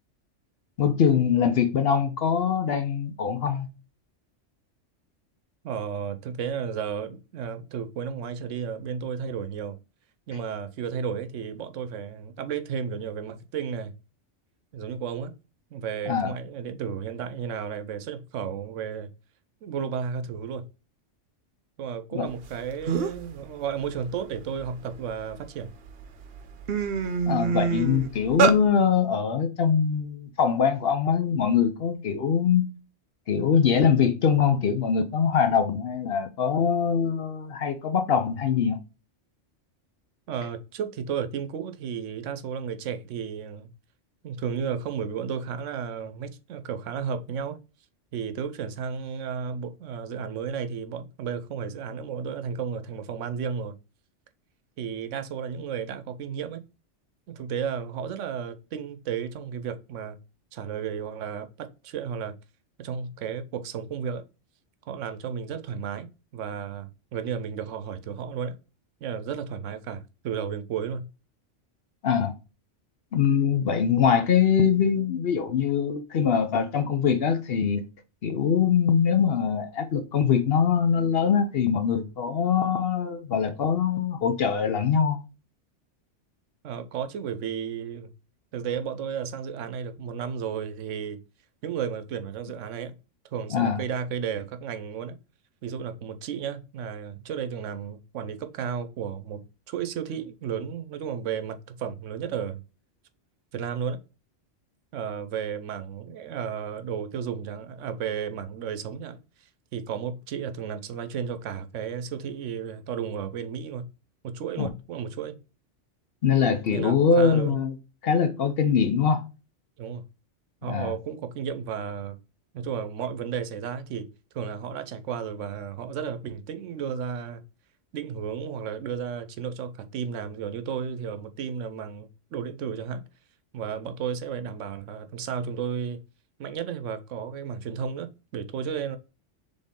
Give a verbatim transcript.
Môi trường làm việc bên ông có đang ổn không? Ờ, Thực tế là giờ à, từ cuối năm ngoái trở đi là bên tôi thay đổi nhiều, nhưng mà khi có thay đổi ấy, thì bọn tôi phải update thêm kiểu như về marketing này, giống như của ông á, về thương À, mại điện tử hiện tại như nào này, về xuất nhập khẩu, về global các thứ luôn. Nhưng mà cũng là một cái gọi là môi trường tốt để tôi học tập và phát triển. à, vậy kiểu ờ, ở trong phòng ban của ông á, mọi người có kiểu kiểu dễ làm việc chung không? Kiểu mọi người có hòa đồng hay là có hay có bất đồng hay gì không? Ờ, Trước thì tôi ở team cũ thì đa số là người trẻ, thì thường như là không, bởi vì bọn tôi khá là match, kiểu khá là hợp với nhau ấy. Thì từ lúc chuyển sang à, bộ, à, dự án mới này thì bọn à, bây giờ không phải dự án nữa mà bọn tôi đã thành công rồi, thành một phòng ban riêng rồi. Thì đa số là những người đã có kinh nghiệm ấy. Thực tế là họ rất là tinh tế trong cái việc mà trả lời về hoặc là bắt chuyện, hoặc là trong cái cuộc sống công việc ấy. Họ làm cho mình rất thoải mái, và gần như là mình được họ hỏi từ họ luôn ấy. Nên là rất là thoải mái cả từ đầu đến cuối luôn. À, ừm, vậy ngoài cái ví, ví dụ như khi mà vào trong công việc á thì kiểu nếu mà áp lực công việc nó nó lớn á, thì mọi người có gọi là có hỗ trợ lẫn nhau Ờ, có chứ, bởi vì thực tế bọn tôi là sang dự án này được một năm rồi, thì những người mà tuyển vào trong dự án này ấy, thường sẽ là không? cây đa cây đề ở các ngành luôn đấy. Ví dụ là một chị nhá, là trước đây từng làm quản lý cấp cao của một chuỗi siêu thị lớn, nói chung là về mặt thực phẩm lớn nhất ở Việt Nam luôn đấy. Ờ, về mảng ờ, đồ tiêu dùng chẳng hạn, à, về mảng đời sống chẳng hạn, thì có một chị là từng làm supply chain cho cả cái siêu thị to đùng ở bên Mỹ luôn, một chuỗi À, luôn, cũng là một chuỗi, nên là nên là kiểu cũng khá là lớn. ờ, khá là có kinh nghiệm đúng không? Đúng rồi, họ À, cũng có kinh nghiệm, và nói chung là mọi vấn đề xảy ra ấy thì thường là họ đã trải qua rồi, và họ rất là bình tĩnh đưa ra định hướng hoặc là đưa ra chiến lược cho cả team làm. Kiểu như tôi thì ở một team là mảng đồ điện tử chẳng hạn, và bọn tôi sẽ phải đảm bảo là làm sao chúng tôi mạnh nhất ấy, và có cái mảng truyền thông nữa, bởi tôi trước đây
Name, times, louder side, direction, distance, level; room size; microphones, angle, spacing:
voice 1, 0.8-3.7 16.1-16.3 22.1-22.3 27.3-32.7 33.3-38.8 72.0-72.4 73.1-77.8 78.2-85.2 93.5-93.8 114.6-114.7 116.2-117.7 118.0-119.3 120.6-120.9, left 7 dB, 60° left, 0.8 m, -23 dB
voice 2, 5.6-9.8 10.3-13.9 14.7-15.3 15.7-19.1 19.6-20.7 21.8-25.7 40.3-43.7 44.2-47.6 48.1-53.7 54.8-56.6 57.3-60.2 60.5-62.3 62.8-64.2 64.9-68.5 69.0-71.1 86.6-88.1 88.5-91.2 91.6-92.9 93.3-95.2 95.6-102.6 103.5-104.0 104.9-109.2 109.7-113.9 114.2-115.4 116.7-117.6 119.8-120.0 120.6-122.2 122.5-124.1 124.3-127.4 127.9-133.0 133.5-136.0 136.4-139.0, right 7 dB, 85° right, 1.0 m, -33 dB
sound 1, 22.5-22.6 22.9-23.3 23.7-25.3 25.9-26.0 26.4-28.6, right 6 dB, 60° right, 0.8 m, -25 dB
4.2 x 3.5 x 3.6 m
omnidirectional pair, 1.2 m